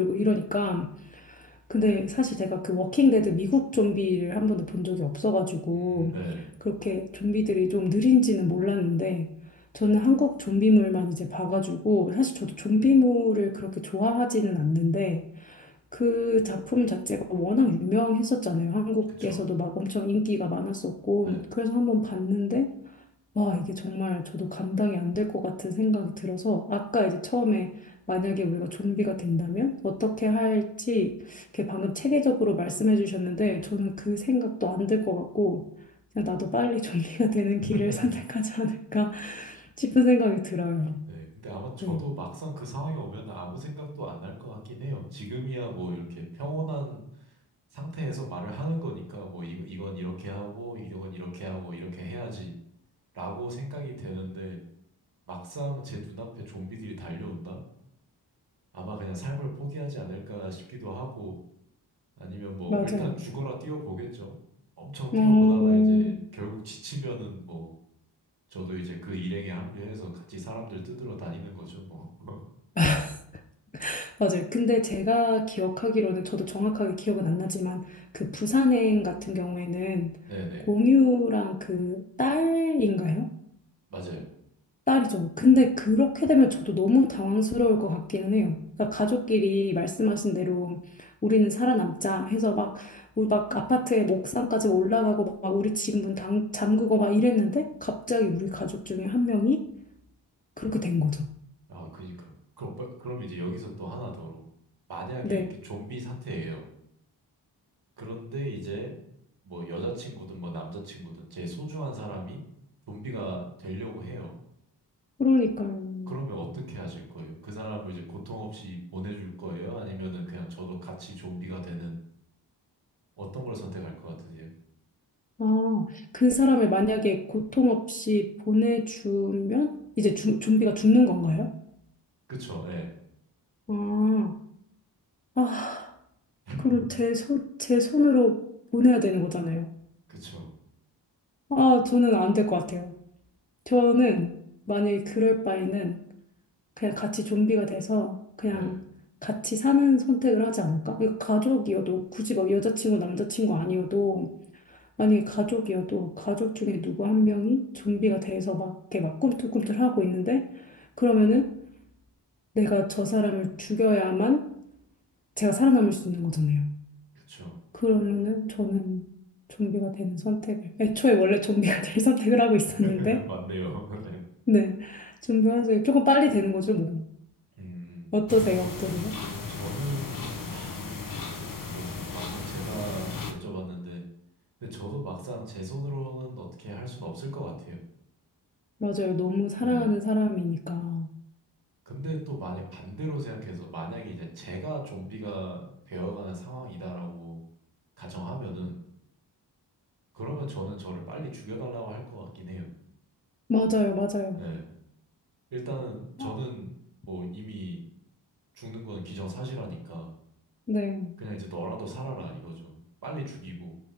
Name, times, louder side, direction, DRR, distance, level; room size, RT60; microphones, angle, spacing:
voice 1, 0.0-6.1 6.7-9.3 9.7-22.7 23.4-35.6 36.1-41.1 41.8-42.0 62.7-63.2 65.1-66.2 72.8-73.2 73.7-80.1 80.7-83.3 84.9-99.6 100.6-101.3 105.2-105.5 115.2-116.2 125.4-129.7 130.0-131.5 133.7-134.4 135.4-135.9 136.6-138.4 138.7-139.7 141.5-143.0 143.7-144.3 144.7-146.0 146.8-148.8 149.2-154.3 154.7-161.5 162.6-164.4 165.4-166.7 167.7-169.1 169.6-173.2 174.5-177.0 178.1-179.2 188.8-191.1 203.5-204.4 206.2-206.3 210.7-211.2, left 2 dB, 20° left, 6 dB, 0.4 m, -25 dB
voice 2, 5.7-6.5 19.2-19.5 21.2-21.5 37.6-38.2 41.1-47.0 47.7-52.5 53.1-54.6 55.3-57.6 58.7-61.4 62.2-64.3 64.8-67.7 68.5-72.4 80.3-80.7 83.9-84.3 101.7-104.5 104.9-106.6 108.0-109.0 109.4-112.4 112.9-114.3 116.1-122.0 123.2-124.5 132.3-132.9 136.5-136.6 140.1-140.5 148.5-148.8 167.1-167.6 172.8-174.2 177.6-178.1 179.5-180.9 181.7-184.0 184.6-187.8 189.6-189.9 191.8-197.4 198.0-198.8 200.1-202.7 204.4-204.6 205.5-206.7 207.1-207.8 208.5-210.1 211.2-213.8, right 1 dB, 60° right, 2 dB, 1.7 m, -36 dB
sound 1, 178.3-183.3, left 4 dB, 50° left, 0.9 m, -36 dB
6.0 x 3.6 x 5.4 m, 0.74 s
wide cardioid pair, 85°, 43 cm